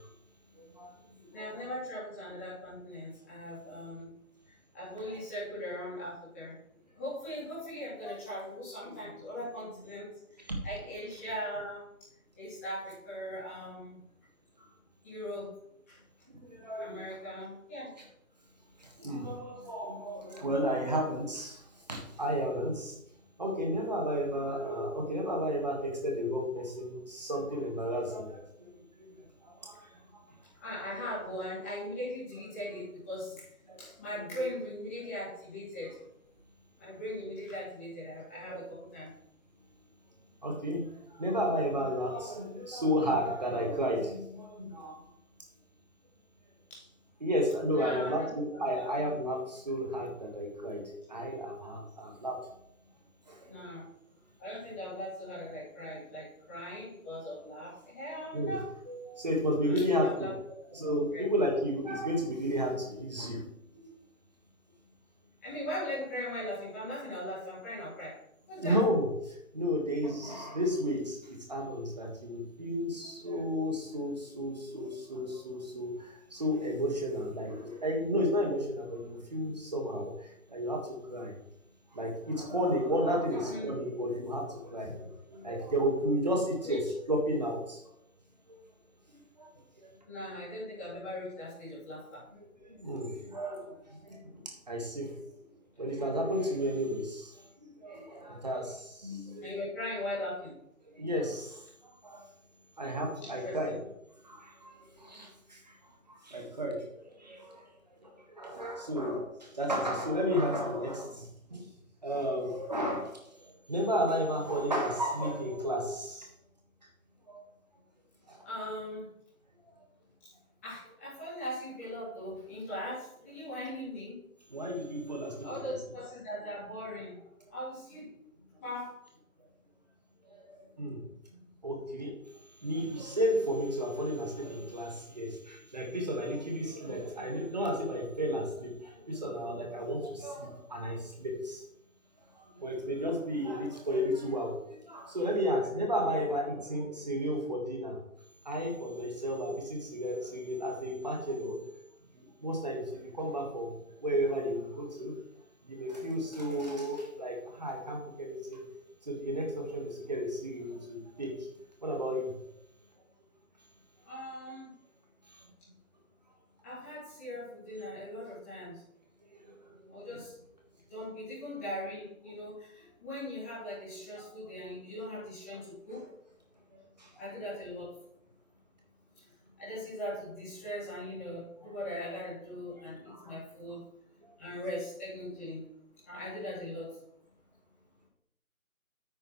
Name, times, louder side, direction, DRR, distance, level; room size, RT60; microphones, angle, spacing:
voice 1, 0.6-0.9 1.2-1.6 8.0-8.2 14.6-14.7 16.3-17.0 18.8-21.6 21.9-23.0 23.4-29.2 29.5-29.9 30.9-31.0 33.7-33.8 38.5-38.6 40.4-40.8 41.1-45.0 47.2-52.4 53.3-53.6 58.3-58.6 58.9-60.3 60.7-63.4 63.7-63.9 68.6-81.3 81.9-87.8 89.4-89.5 89.8-89.9 92.4-95.1 95.8-97.4 97.8-99.5 100.9-102.2 102.8-103.7 104.2-105.7 106.1-107.6 108.0-111.7 112.0-113.2 113.4-116.3 117.3-117.4 118.3-118.4 124.5-125.8 130.3-131.0 131.6-132.1 132.6-141.6 142.4-148.0 148.5-151.6 152.1-155.1 155.6-158.6 159.0-161.5 161.8-162.3 169.2-170.1 174.2-174.3 177.0-177.1 183.1-183.4 184.2-184.3, equal, 30° right, 0 dB, 1.8 m, -33 dB
voice 2, 1.3-4.1 4.7-6.6 6.9-10.1 10.6-11.8 12.3-14.0 15.0-15.5 15.9-16.0 16.8-17.9 30.6-33.5 33.8-36.0 36.8-39.1 46.7-46.9 47.7-48.9 53.4-53.9 54.4-58.7 59.6-60.3 61.1-61.2 65.4-68.2 68.5-68.8 83.1-83.7 84.8-85.0 86.6-86.8 90.0-92.2 99.4-100.6 103.2-103.8 118.4-119.1 120.6-124.2 125.4-127.2 127.5-128.2 128.6-129.0 164.0-164.7 166.6-168.8 169.9-170.3 170.9-176.1 177.2-177.9 179.1-179.2 179.6-183.8 184.4-185.7 186.0-187.0, left 1 dB, 10° left, -12 dB, 3.3 m, -40 dB
9.4 x 9.0 x 3.2 m, 0.77 s
figure-of-eight pair, 165°, 42 cm